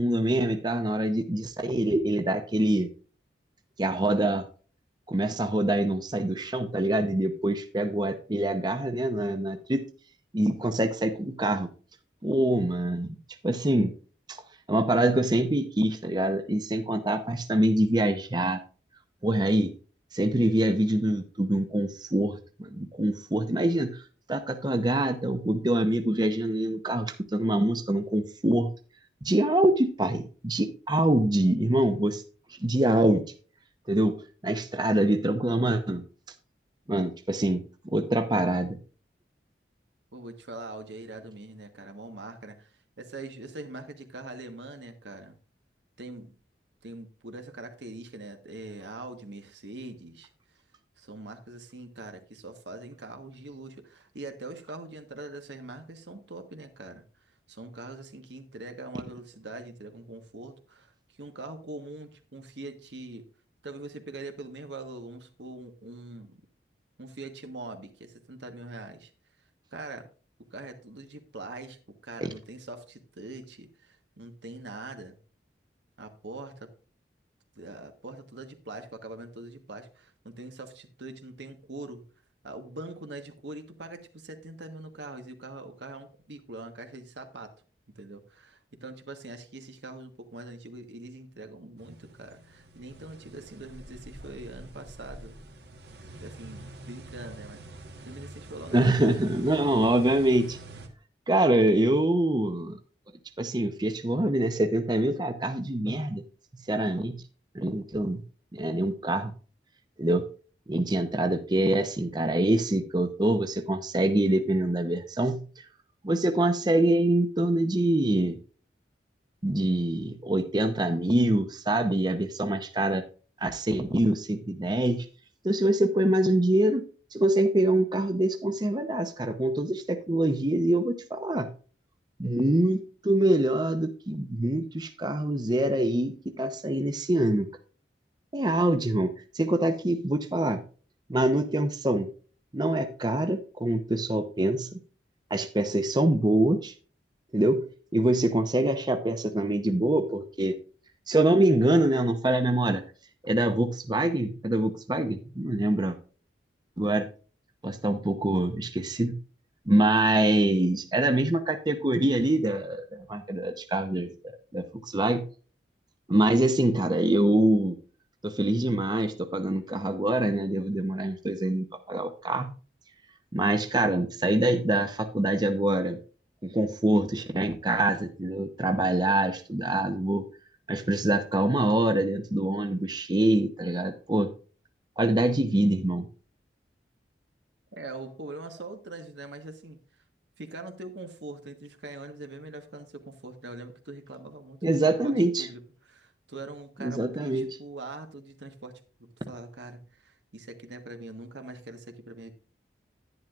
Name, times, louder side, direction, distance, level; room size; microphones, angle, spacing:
voice 1, 0.0-2.9 3.8-4.5 5.1-9.8 10.3-11.7 12.2-13.2 13.4-13.9 14.3-14.4 14.7-18.6 19.2-19.7 20.1-24.0 24.3-28.7 29.2-32.2 32.6-33.2 33.9-34.2 34.4-36.0 36.9-38.8 72.2-72.3 98.7-100.6 101.3-102.8 103.4-106.2 106.7-107.2 107.5-108.2 108.5-109.3 110.0-110.3 110.7-115.6 116.0-118.4 119.4-123.0 123.4-125.0 125.4-126.8 127.1-131.5 132.2-137.5 138.3-140.6 141.1-142.1 142.5-144.8 145.3-146.7 147.3-147.7 147.9-150.6 151.1-152.8 153.2-156.0 156.8-157.1 157.6-159.2 159.7-165.2 166.1-167.8 168.2-172.5 173.3-176.0 176.4-180.2 180.7-184.3 185.0-186.1 194.6-195.5 196.8-197.6, right 1 dB, 25° right, 0.7 m, -25 dB
voice 2, 40.1-45.4 46.0-46.3 46.8-50.3 51.0-57.0 57.5-60.9 61.2-63.3 63.6-66.4 67.0-69.1 69.7-70.1 70.5-75.2 76.0-76.7 77.5-82.0 82.4-87.5 87.9-95.4 96.2-97.6 98.0-99.1 187.8-189.8 190.4-195.6 195.9-202.3, right 2 dB, 85° right, 1.4 m, -43 dB
sound 1, 91.8-100.9, right 1 dB, 70° right, 1.4 m, -46 dB
10.5 x 10.5 x 2.5 m
head